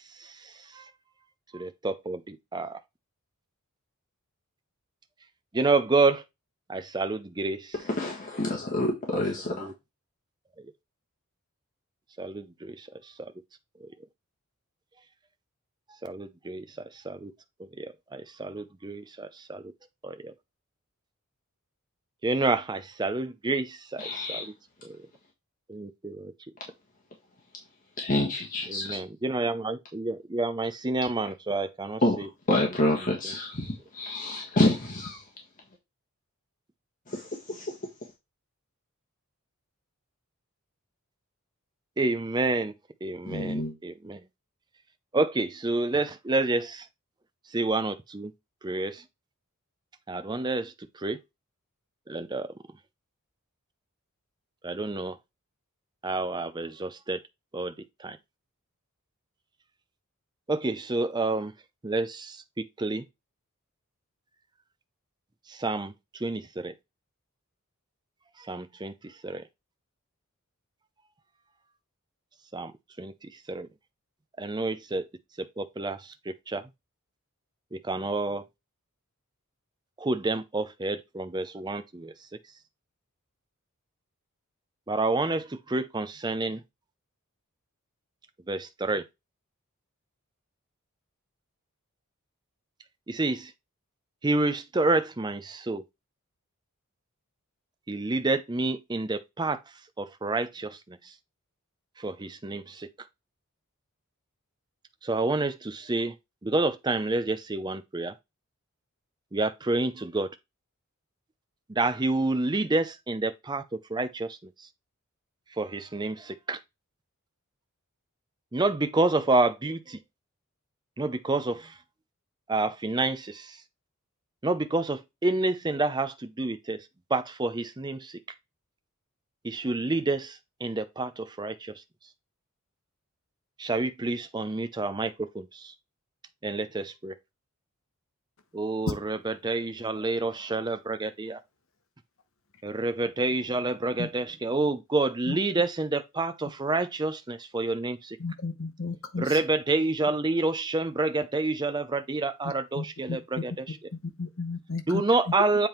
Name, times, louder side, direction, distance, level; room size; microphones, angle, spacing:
voice 1, 0.2-0.9 1.5-2.8 5.5-6.2 6.7-7.7 9.5-9.7 12.2-13.3 16.0-17.3 17.6-19.7 20.0-20.3 22.2-24.5 24.8-25.0 25.7-26.3 28.7-32.3 42.0-42.7 43.0-44.2 45.1-46.9 47.5-48.3 48.6-49.0 50.1-51.2 52.1-52.5 54.6-55.2 56.0-57.2 57.5-57.7 58.0-58.2 60.5-61.5 61.8-62.4 62.8-63.0 65.5-66.7 68.4-69.4 72.5-72.7 73.0-73.7 74.4-75.1 75.4-76.6 77.7-78.4 80.0-82.1 84.9-86.6 88.5-89.0 93.1-93.5 94.2-95.8 97.9-99.6 100.0-101.1 102.0-102.9 105.0-106.1 106.4-108.1 109.3-110.3 111.7-113.6 113.9-114.4 115.6-116.6 118.5-120.0 121.0-121.8 122.5-123.6 124.4-126.8 127.1-128.2 129.4-131.7 133.6-135.7 136.4-137.1 138.5-141.4 142.6-148.2 149.2-153.8 154.9-155.7, right 2 dB, 20° right, 0.6 m, -29 dB
voice 2, 7.8-9.7 24.0-24.5 28.0-29.0 32.0-35.2 37.1-37.8 43.2-43.7, left 1 dB, 35° left, 1.5 m, -28 dB
voice 3, 148.2-149.2 152.8-153.2 154.2-155.0, left 4 dB, 60° left, 0.9 m, -33 dB
7.6 x 3.5 x 4.5 m
head